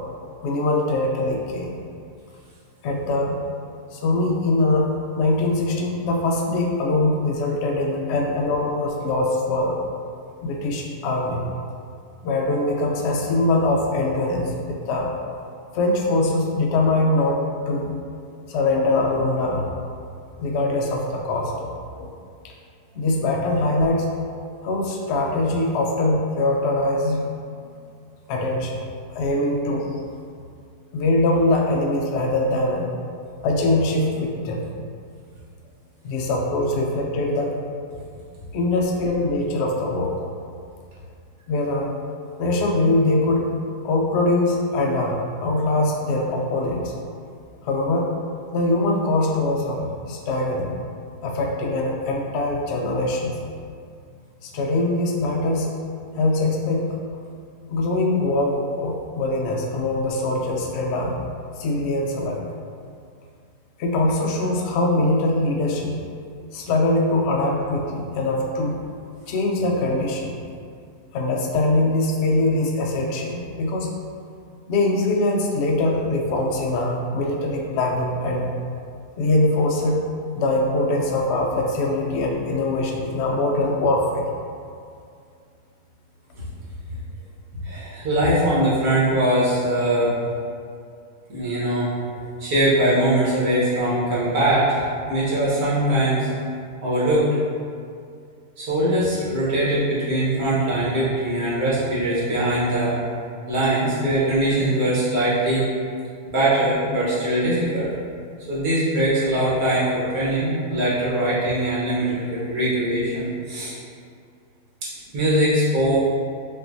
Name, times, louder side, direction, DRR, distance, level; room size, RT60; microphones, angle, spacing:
voice 1, 0.4-1.8 2.8-3.4 3.9-4.9 5.1-9.8 10.4-11.4 12.2-15.1 15.7-17.9 18.5-19.7 20.4-22.1 22.4-22.5 22.9-24.1 24.6-27.3 28.3-28.8 29.1-30.0 30.9-32.9 33.4-34.7 36.0-37.5 38.5-40.1 41.5-41.9 42.4-43.5 43.8-46.9 47.6-48.1 48.5-50.8 51.2-53.3 54.4-55.8 56.2-56.9 57.7-61.2 61.6-62.5 63.8-66.0 66.5-68.8 69.3-70.3 71.1-73.9 74.7-78.5 79.2-80.0 80.4-84.3, left 2 dB, 80° left, 0 dB, 0.6 m, -22 dB
voice 2, 87.6-90.2 91.3-91.9 92.4-94.8 95.1-96.3 96.8-97.3 98.6-103.1 103.5-105.7 106.2-107.9 108.5-113.7 114.8-116.0, right 1 dB, 60° right, -9 dB, 1.7 m, -21 dB
5.6 x 2.7 x 2.6 m, 2.3 s
omnidirectional pair, 1.8 m